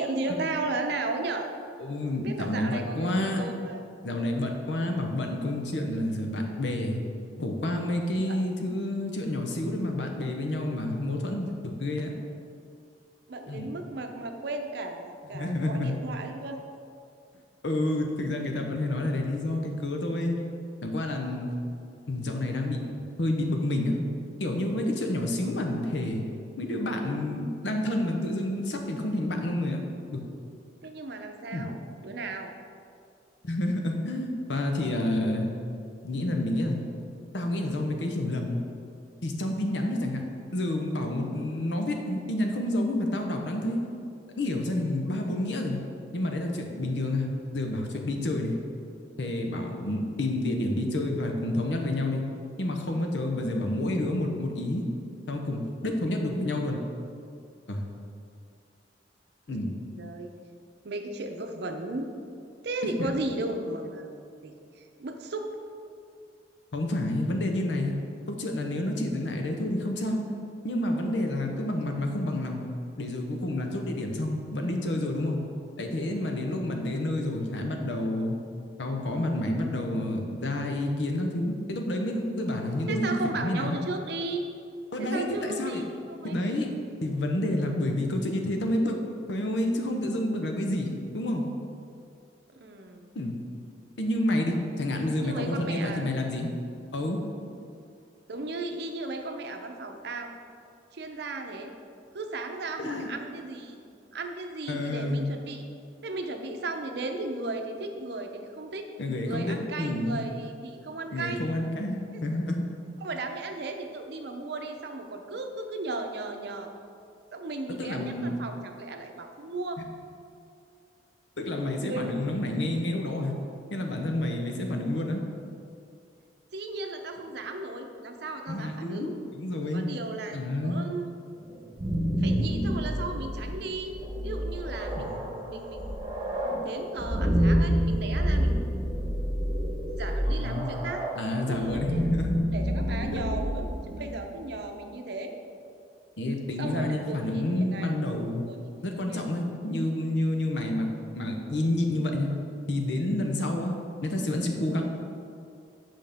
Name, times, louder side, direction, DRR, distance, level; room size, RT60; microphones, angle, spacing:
voice 1, 0.0-1.5 2.2-3.8 8.3-8.4 13.3-16.6 30.8-32.5 40.8-41.0 59.5-60.3 60.8-62.1 62.6-65.5 82.9-84.4 85.0-86.6 92.5-93.1 95.2-96.0 97.4-97.6 98.3-100.3 100.9-101.7 102.1-103.8 104.1-105.6 106.0-108.9 109.2-111.4 112.1-112.2 113.0-116.7 117.3-119.8 121.8-122.1 126.5-129.2 129.7-131.1 132.2-134.0 134.2-136.1 136.6-138.8 140.0-141.0 141.5-142.0 142.5-145.3 146.6-147.9 148.5-148.7 149.1-149.3, right 2 dB, 65° right, 5 dB, 0.6 m, -35 dB
voice 2, 1.8-3.4 4.0-7.0 7.4-12.1 13.5-13.7 15.3-15.9 17.6-20.4 20.8-21.5 22.1-24.0 24.4-26.2 26.6-29.8 30.1-30.2 31.5-31.7 33.4-35.5 36.0-36.8 37.3-38.6 39.2-40.2 40.5-43.8 44.4-45.8 46.1-47.3 47.5-48.6 49.2-52.2 52.6-54.8 55.3-56.8 57.7-57.8 59.5-59.7 63.0-63.2 66.7-68.0 68.3-70.3 70.6-72.6 73.0-75.4 75.8-78.4 78.8-83.8 84.9-85.3 85.6-85.8 86.2-86.7 87.0-89.0 89.3-91.5 93.1-93.4 94.0-96.5 96.9-97.2 102.8-103.1 104.7-105.3 109.0-110.2 111.1-112.6 117.8-118.3 121.4-123.3 123.7-125.2 128.5-129.9 130.3-130.8 135.0-135.3 140.3-140.7 141.2-142.3 146.2-148.4 148.8-152.3 152.7-153.8 154.0-154.8, left 1 dB, 75° left, 3 dB, 0.8 m, -29 dB
sound 1, 131.5-144.4, equal, 25° right, 1.2 m, -28 dB
7.7 x 5.3 x 3.5 m, 2.4 s
head